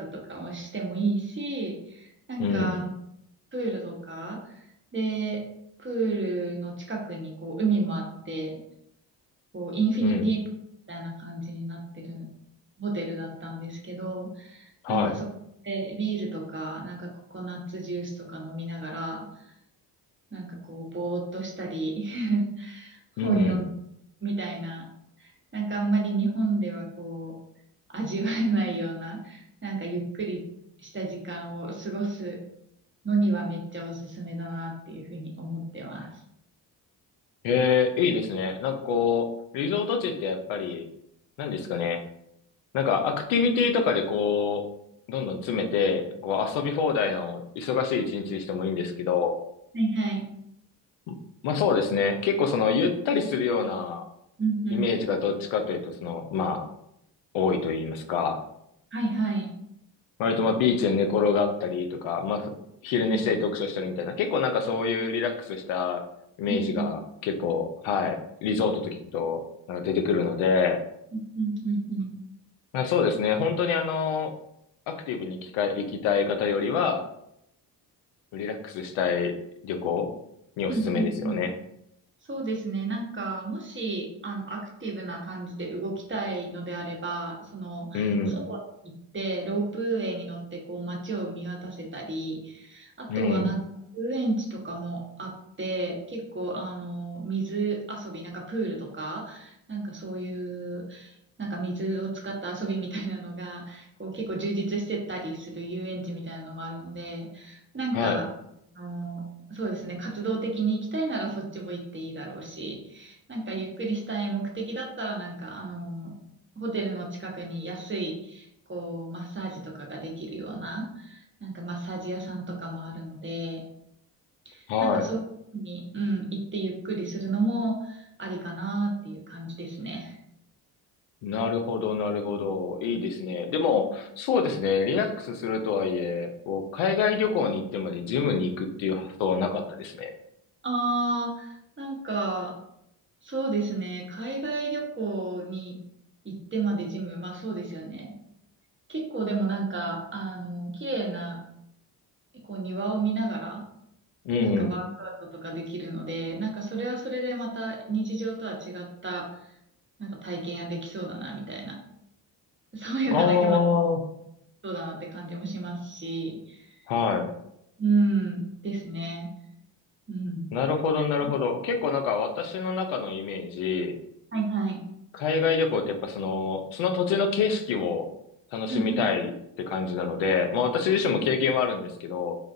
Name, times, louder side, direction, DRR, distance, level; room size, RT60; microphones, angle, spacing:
voice 1, 0.0-2.9 3.5-4.7 4.9-5.4 5.8-8.6 9.5-10.4 10.9-12.3 12.8-15.3 15.6-19.5 20.3-23.6 24.2-24.9 25.2-27.4 27.9-30.5 30.8-32.4 33.0-36.1 49.7-50.2 54.4-54.9 58.9-59.5 62.9-63.3 66.5-66.9 71.1-72.1 80.7-81.3 82.3-93.6 93.9-108.3 108.7-109.2 109.5-116.1 116.6-123.6 124.4-125.2 125.5-130.2 140.6-142.5 143.2-145.8 146.2-148.1 148.9-151.4 152.4-153.6 154.4-159.5 160.0-161.8 162.7-163.6 164.6-166.8 167.8-169.3 170.1-170.5 174.3-174.8 178.7-178.8, right 3 dB, 25° right, 0 dB, 1.0 m, -31 dB
voice 2, 2.4-2.7 10.0-10.2 14.8-15.2 23.2-23.6 37.4-39.3 39.5-40.8 41.4-42.0 42.7-44.6 45.1-49.3 51.1-51.2 51.4-54.0 54.7-56.7 57.3-58.4 60.2-62.5 62.8-66.0 66.4-69.4 69.7-70.8 72.7-74.3 74.9-77.0 78.3-79.3 79.6-80.1 80.6-81.5 87.9-88.4 93.1-93.5 107.9-108.2 124.7-125.1 131.2-140.1 154.2-154.7 163.1-164.0 166.9-167.3 170.5-174.0 175.1-178.1 178.5-179.3 179.6-182.4, left 5 dB, 80° left, 6 dB, 0.6 m, -26 dB
3.4 x 2.3 x 2.6 m, 0.76 s
supercardioid pair, 45°, 46 cm